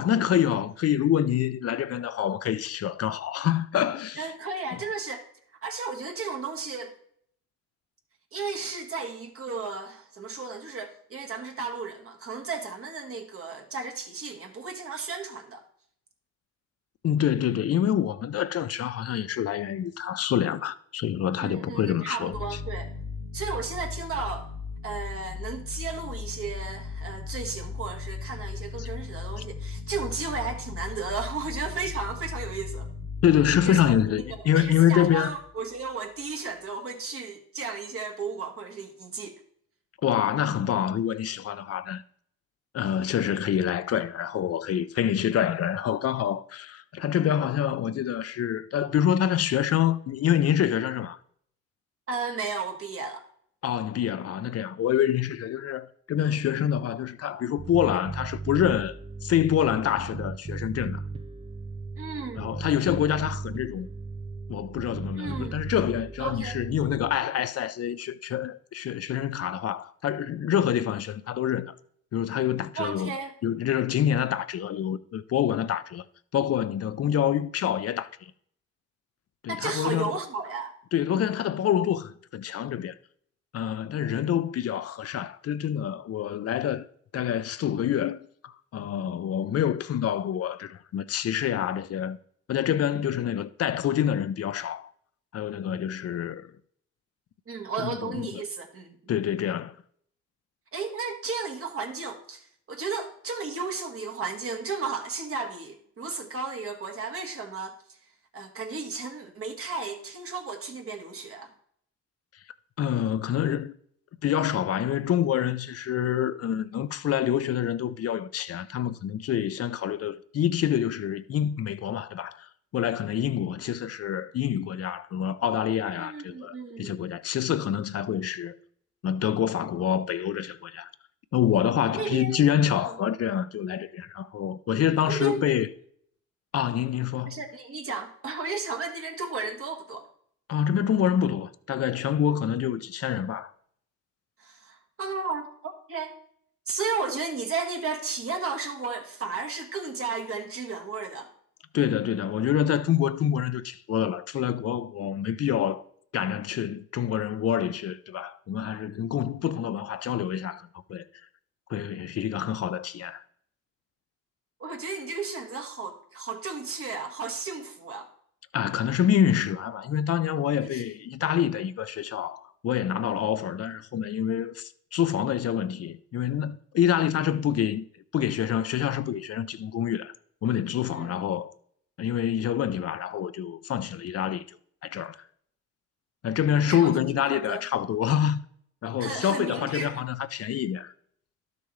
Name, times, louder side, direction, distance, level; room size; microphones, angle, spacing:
voice 1, 0.0-4.3 17.0-22.3 28.8-28.9 33.2-35.3 40.0-42.0 42.7-51.2 53.6-59.0 59.2-61.0 62.4-63.9 64.5-71.7 72.1-73.1 73.4-76.0 76.3-78.3 79.4-80.1 80.9-83.0 83.5-86.8 87.1-92.2 92.5-94.9 95.3-96.5 97.8-98.3 99.1-99.7 112.8-113.7 114.2-128.5 129.0-130.9 131.3-135.7 136.5-137.4 140.5-143.5 151.7-155.8 156.1-161.0 161.7-163.2 168.5-177.8 178.1-180.1 180.4-181.5 182.0-184.6 184.8-185.2 186.2-188.4 188.8-190.9, left 10 dB, 55° left, 0.6 m, -26 dB
voice 2, 4.2-5.3 5.6-7.0 8.3-15.6 21.4-22.9 23.3-24.5 24.8-32.9 33.6-39.3 52.1-53.2 62.0-62.5 65.1-65.6 66.2-66.6 72.8-73.3 79.5-80.7 97.5-99.0 100.7-108.0 108.3-111.5 126.0-126.9 131.8-132.4 132.7-132.9 135.0-135.4 137.3-140.1 144.4-146.2 146.7-151.3 164.6-168.1 170.6-170.8 180.9-181.1 186.7-187.6 189.0-190.0, right 4 dB, 50° right, 1.6 m, -34 dB
sound 1, 22.3-35.5, left 4 dB, 70° left, 1.0 m, -37 dB
Bass guitar, 57.6-67.2, right 3 dB, 20° right, 0.7 m, -37 dB
12.0 x 6.7 x 3.2 m
supercardioid pair, 65°, 29 cm